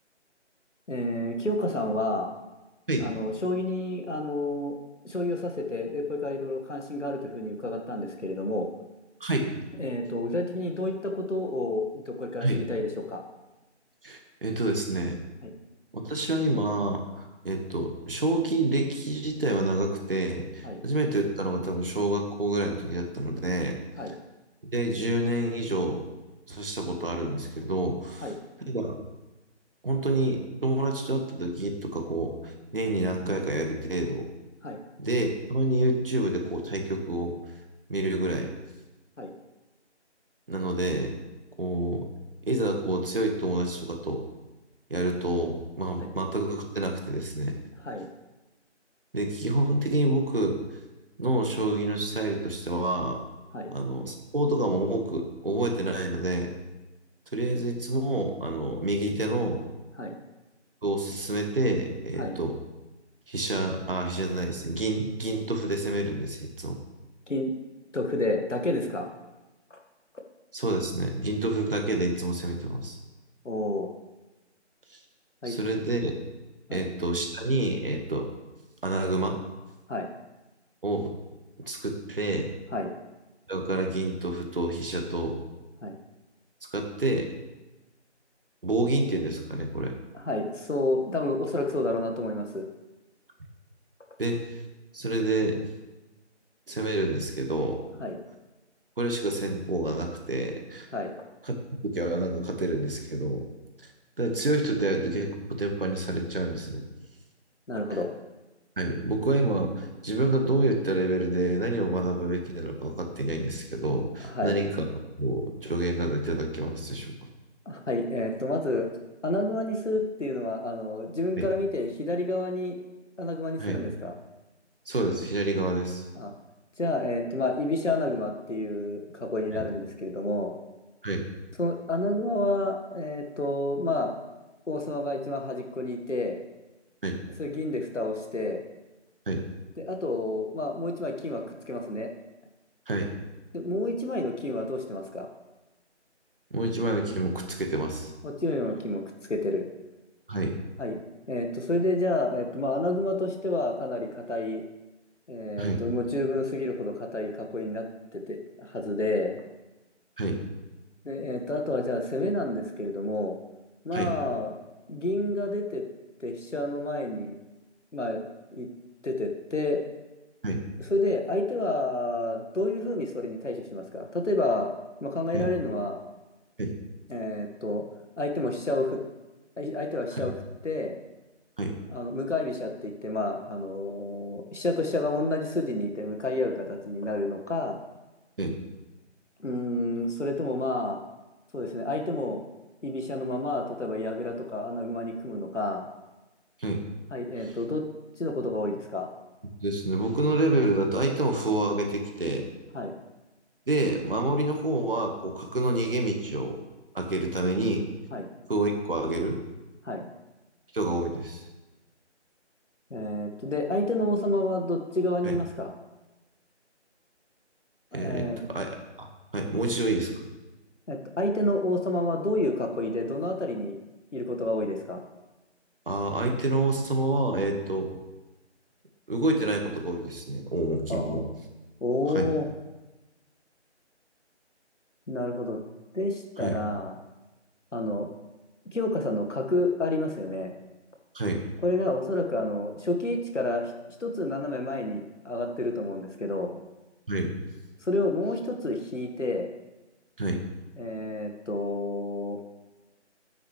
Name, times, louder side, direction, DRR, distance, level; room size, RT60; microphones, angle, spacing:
voice 1, 0.9-2.3 3.0-4.8 5.0-8.7 9.8-13.2 15.4-15.5 20.6-20.8 24.0-24.1 28.2-28.3 34.6-34.8 39.2-39.3 46.0-46.1 47.8-48.1 53.5-53.7 60.0-60.2 62.2-62.4 67.3-67.5 67.9-69.1 69.7-69.8 73.5-73.9 75.4-75.5 76.7-76.9 79.9-80.1 82.7-82.9 85.8-86.0 90.1-92.6 98.0-98.2 100.9-101.1 107.7-108.1 114.2-114.5 117.7-118.9 119.2-122.8 123.2-124.1 126.2-126.3 126.8-130.6 131.6-134.1 134.7-136.4 137.4-138.6 139.8-142.1 143.5-145.3 148.2-149.0 149.3-149.7 150.8-151.0 151.3-154.6 155.3-157.8 158.1-159.4 161.0-163.4 163.8-164.6 164.9-165.8 166.2-167.4 167.9-168.2 168.5-168.7 169.0-169.8 170.9-174.7 175.0-176.0 177.1-177.8 178.2-179.0 179.6-180.3 180.6-181.0 181.9-187.8 189.4-191.0 191.5-192.4 192.8-195.9 197.1-197.8 198.2-199.1 202.7-202.9 208.1-208.3 209.8-210.1 212.9-215.7 217.9-218.4 220.9-223.8 224.1-225.0 230.9-231.3 231.8-232.5 235.1-235.6 235.9-236.9 237.7-238.1 238.7-240.5 241.6-243.7 244.0-246.6 247.8-249.5 250.8-252.4, left 2 dB, 85° left, 3 dB, 1.8 m, -29 dB
voice 2, 9.2-9.6 12.4-12.6 14.0-15.2 16.0-23.8 24.7-26.0 26.5-28.3 28.7-29.0 29.8-34.2 35.0-37.4 37.9-38.5 40.5-41.2 41.6-42.1 42.5-44.2 44.9-47.5 49.1-50.6 51.2-53.2 53.7-56.5 57.3-59.6 60.8-62.6 63.3-66.8 70.5-73.0 74.9-75.0 75.4-76.1 76.7-78.3 78.8-79.4 80.8-81.1 81.6-82.5 83.5-85.4 86.7-87.3 88.6-90.0 94.2-94.6 94.9-95.6 96.7-97.8 99.0-100.9 101.5-101.6 101.8-103.4 104.2-106.8 108.8-114.9 115.2-117.1 121.4-121.5 123.6-123.8 124.9-126.0 129.5-129.6 131.0-131.2 137.0-137.2 139.3-139.4 142.9-143.1 146.5-148.1 150.3-150.5 155.6-155.8 160.2-160.4 163.9-164.1 170.4-170.6 175.3-175.5 176.6-176.7 180.2-180.3 181.6-181.7 188.4-188.5 196.6-196.8 197.4-197.5 199.6-202.5 203.7-206.6 206.9-207.9 208.5-209.4 210.7-211.4 215.2-215.3 217.9-220.1 225.9-227.9 229.1-231.2 232.1-232.3 236.4-236.6 241.1-241.4 247.1-247.3 250.2-250.4, right 1 dB, 50° right, 3 dB, 1.6 m, -28 dB
11.5 x 9.4 x 3.3 m, 1.1 s
figure-of-eight pair, 175°, 35 cm